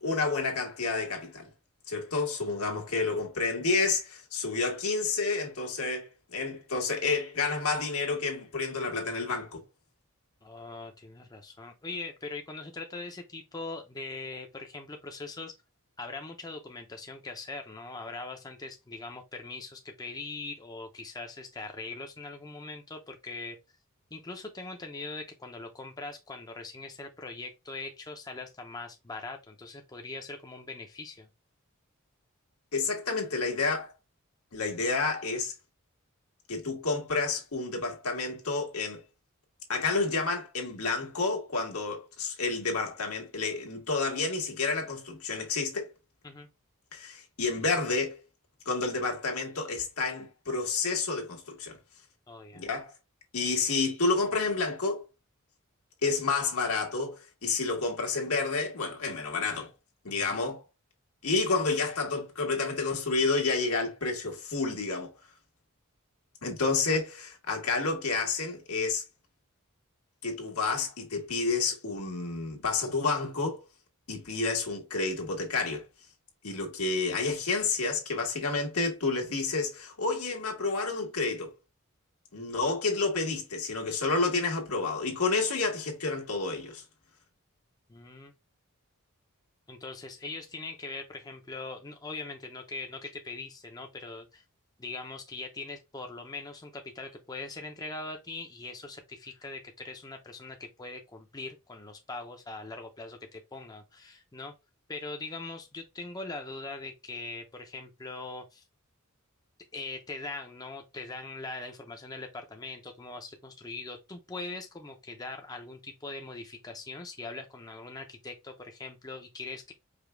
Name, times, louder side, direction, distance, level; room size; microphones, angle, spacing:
voice 1, 0.0-1.5 1.9-9.6 32.7-33.9 34.5-35.5 36.5-39.0 39.7-45.9 46.9-48.2 48.6-51.8 52.5-52.9 53.3-55.1 56.0-59.7 60.0-60.6 61.2-65.1 66.4-69.0 70.2-73.6 74.1-75.8 76.4-81.5 82.3-86.8, left 3 dB, 80° left, 1.4 m, -30 dB
voice 2, 10.4-15.5 16.0-23.6 24.1-31.3 46.2-46.5 52.3-52.6 60.1-60.4 87.9-88.3 89.7-94.4 94.8-104.5 104.9-108.6 109.7-119.7, left 3 dB, 15° left, 0.5 m, -41 dB
4.9 x 2.2 x 3.3 m
head